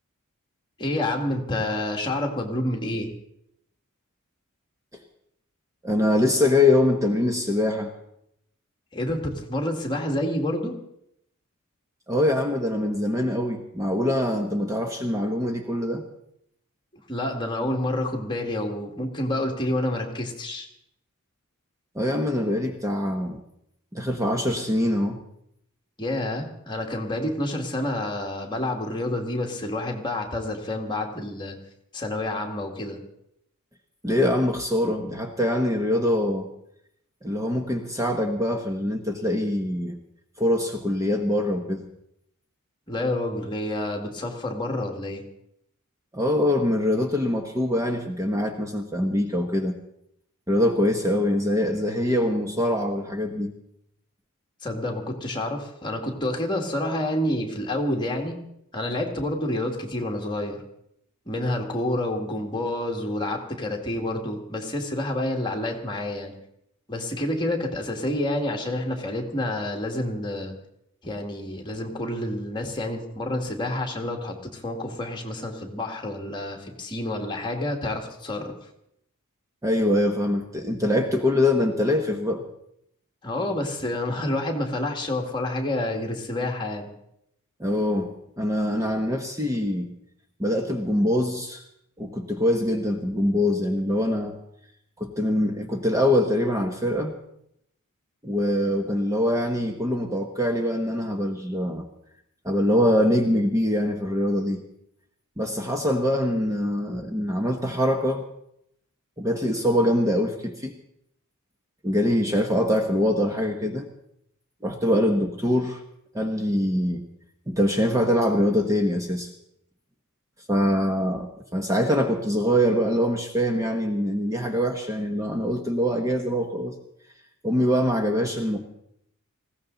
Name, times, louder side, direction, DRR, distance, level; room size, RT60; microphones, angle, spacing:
voice 1, 0.8-3.1 8.9-10.8 16.9-20.7 26.0-31.6 31.9-33.0 42.9-45.2 54.6-58.4 58.7-60.6 61.3-66.3 66.9-70.5 71.0-78.5 83.2-86.9, left 1 dB, 20° left, 2 dB, 2.2 m, -28 dB
voice 2, 5.8-7.9 12.1-16.0 21.9-23.4 23.9-25.2 34.0-36.5 37.2-40.0 40.4-41.9 46.1-49.7 50.5-53.5 79.6-82.4 87.6-89.9 90.4-91.6 92.0-94.4 95.0-97.2 98.2-101.8 102.4-104.6 105.4-108.2 109.2-110.7 111.8-113.9 114.6-115.8 116.1-117.0 117.5-119.3 120.5-126.7 127.4-128.6, left 1 dB, 15° right, 3 dB, 1.1 m, -24 dB
20.0 x 16.0 x 4.0 m, 0.75 s
head